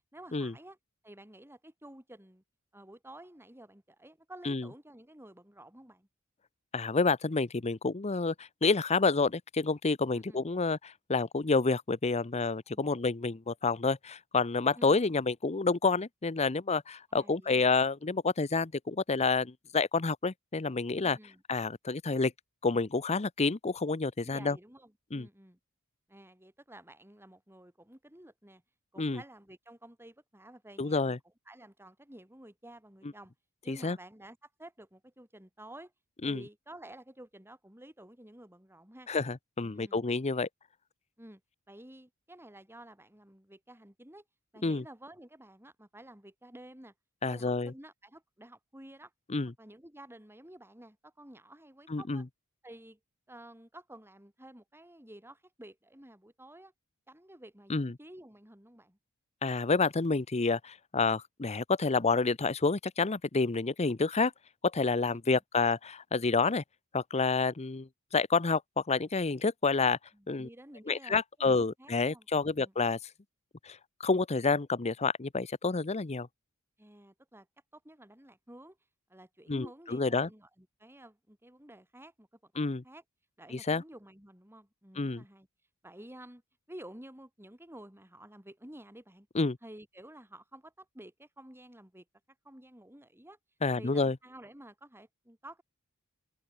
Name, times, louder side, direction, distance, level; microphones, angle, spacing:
voice 1, 0.1-0.8 1.0-2.4 2.7-6.1 10.1-10.4 12.7-13.0 14.7-15.0 17.1-17.7 21.0-21.4 24.2-25.6 26.1-28.6 28.9-31.2 31.5-33.3 33.6-35.9 36.2-39.1 39.6-40.0 41.2-41.4 41.7-44.2 44.5-46.9 47.3-49.1 49.6-52.2 52.6-53.0 53.3-56.7 57.1-57.7 58.0-59.0 65.1-65.4 70.1-72.3 72.6-72.7 76.8-77.5 77.7-78.8 79.1-83.0 83.4-85.5 85.8-86.4 86.7-89.3 89.6-92.0 92.4-93.4 93.7-95.6, right 1 dB, 10° right, 5.7 m, -52 dB
voice 2, 6.7-21.2 21.5-22.3 22.6-24.6 25.1-25.3 29.0-29.2 30.8-31.2 33.7-34.0 36.2-36.4 39.1-40.5 44.6-44.8 47.2-47.7 49.3-49.5 51.9-52.2 57.7-57.9 59.4-64.3 64.7-66.6 66.9-70.0 70.3-70.5 70.9-73.0 73.6-76.3 79.5-80.3 82.6-82.8 83.5-83.8 85.0-85.2 89.3-89.6 93.6-94.2, left 4 dB, 30° left, 0.7 m, -29 dB
head